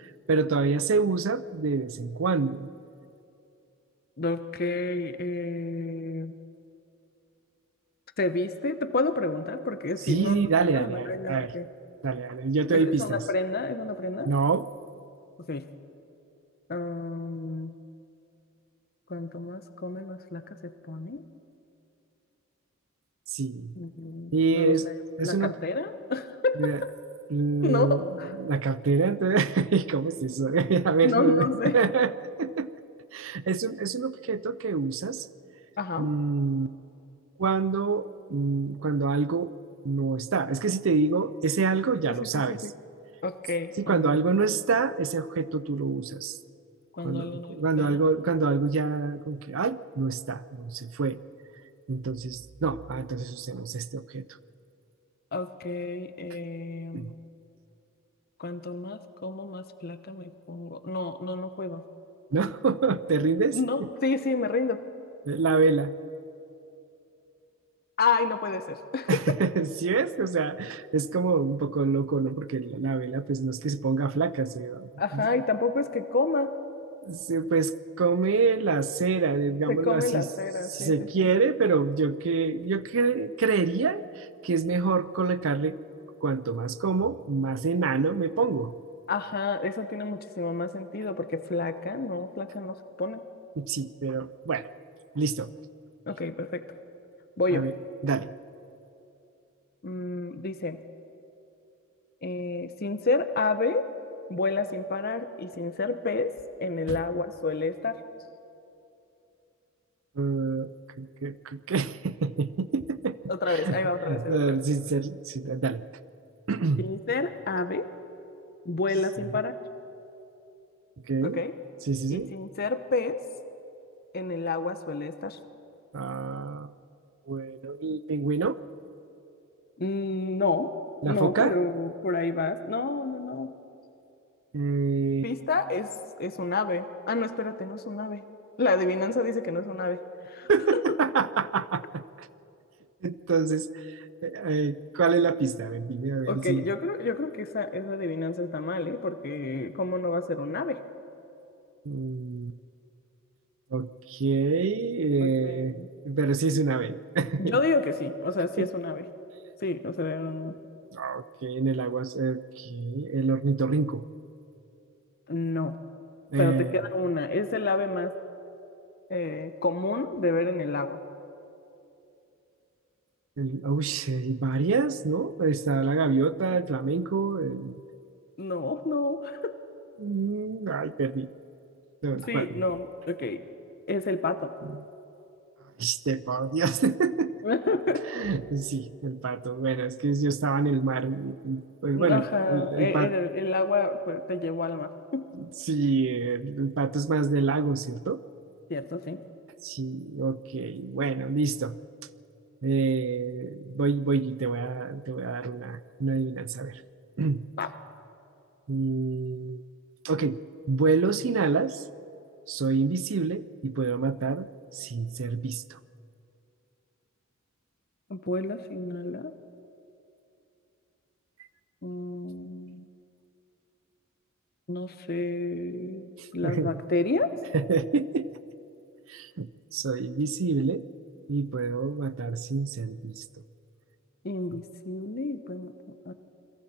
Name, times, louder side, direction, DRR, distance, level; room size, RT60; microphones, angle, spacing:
voice 1, 0.3-2.7 10.0-11.5 12.0-13.2 14.3-14.7 23.3-23.7 24.3-24.9 25.2-25.5 26.6-26.8 27.3-28.0 28.4-31.5 31.7-32.1 32.4-32.7 33.1-35.3 36.0-36.7 37.4-39.5 39.8-42.7 43.8-46.4 47.0-51.2 51.9-54.3 56.9-57.1 62.3-63.6 65.3-65.9 69.1-75.3 77.0-80.3 80.7-85.8 86.2-88.7 93.6-94.7 95.1-95.5 97.5-97.7 98.0-98.3 106.9-107.0 110.2-113.2 113.5-113.8 114.0-115.8 116.5-116.8 121.1-121.4 121.9-122.3 125.9-126.7 127.3-128.6 131.0-131.5 134.5-135.3 140.5-142.3 143.0-146.7 151.9-152.5 153.7-157.6 158.6-158.7 160.9-164.0 166.3-166.7 173.4-177.8 180.0-181.3 182.0-182.6 184.6-184.7 185.8-187.3 188.1-193.1 195.3-198.2 199.6-201.8 202.6-206.8 207.2-207.5 208.7-209.6 210.0-210.4 210.7-211.8 212.5-215.8 226.2-226.7 227.5-228.3 229.1-230.8 231.3-233.2 234.5-234.6, right 4 dB, 65° right, 17 dB, 0.5 m, -27 dB
voice 2, 4.2-6.4 8.2-11.7 12.7-14.3 15.5-15.7 16.7-17.7 19.1-21.2 23.8-24.9 25.2-26.9 27.6-28.3 31.0-31.8 35.8-36.1 42.0-42.7 43.2-44.2 46.9-48.0 55.3-57.2 58.4-61.8 63.5-64.8 68.0-69.2 75.0-76.5 79.7-81.3 89.1-93.2 96.1-96.6 97.4-97.7 99.8-100.8 102.2-103.9 104.3-106.3 106.6-108.0 113.3-114.6 116.8-117.9 118.6-119.6 121.2-121.5 122.1-123.2 124.1-125.4 129.8-130.7 131.0-133.5 135.2-135.9 136.2-138.2 138.6-140.0 140.3-140.8 146.3-150.8 155.2-155.9 157.4-159.1 159.6-160.6 165.3-165.8 166.4-168.1 169.1-171.0 178.4-179.5 182.3-183.4 183.9-184.5 187.4-188.1 191.9-195.3 198.7-199.2 207.6-207.7 218.1-219.3 221.8-222.9 224.7-227.3 234.2-236.1, left 3 dB, 45° left, 11 dB, 0.9 m, -29 dB
29.0 x 22.0 x 4.3 m, 2.8 s
head